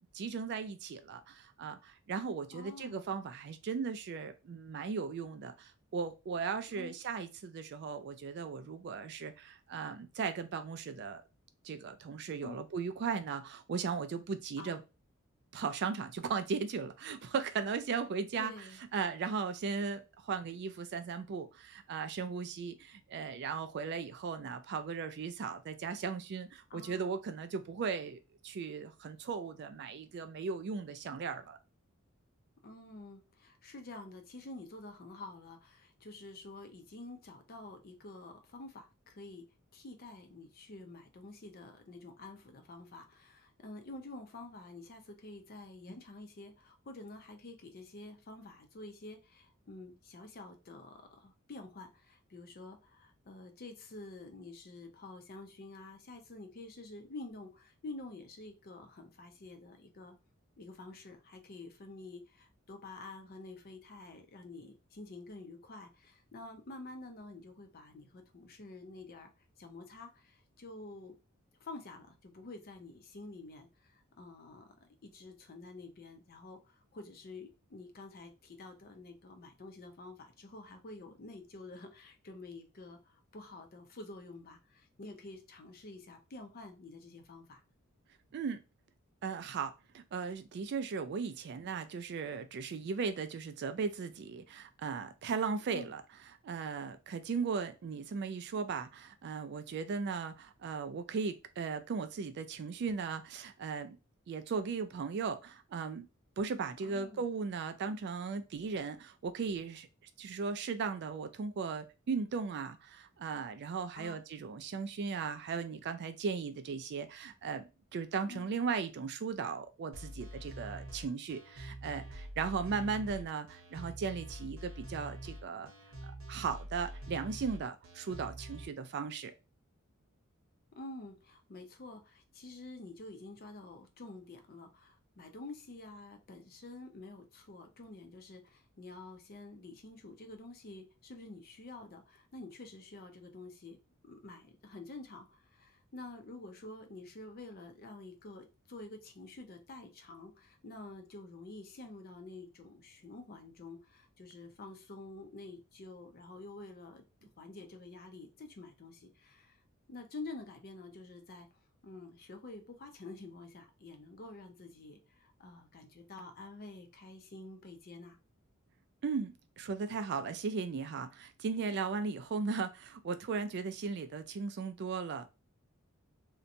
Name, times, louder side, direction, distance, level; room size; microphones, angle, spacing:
voice 1, 0.1-11.2 11.6-14.8 15.5-31.6 88.3-88.6 89.2-96.0 96.4-104.0 104.3-106.0 106.4-109.9 110.2-125.7 126.3-129.3 169.0-175.3, right 5 dB, 55° right, 0.3 m, -37 dB
voice 2, 2.5-3.0 6.8-7.0 12.4-12.6 14.6-14.8 18.4-18.8 26.7-27.1 32.6-39.4 39.7-60.2 60.6-69.3 69.6-71.2 71.6-87.6 95.7-95.9 106.8-107.3 114.0-114.2 118.3-118.5 130.8-143.8 144.0-157.0 157.4-159.6 159.9-161.5 161.8-168.2, left 2 dB, 45° left, 0.5 m, -49 dB
sound 1, 119.9-128.7, right 1 dB, 85° right, 0.8 m, -46 dB
2.8 x 2.1 x 2.5 m
head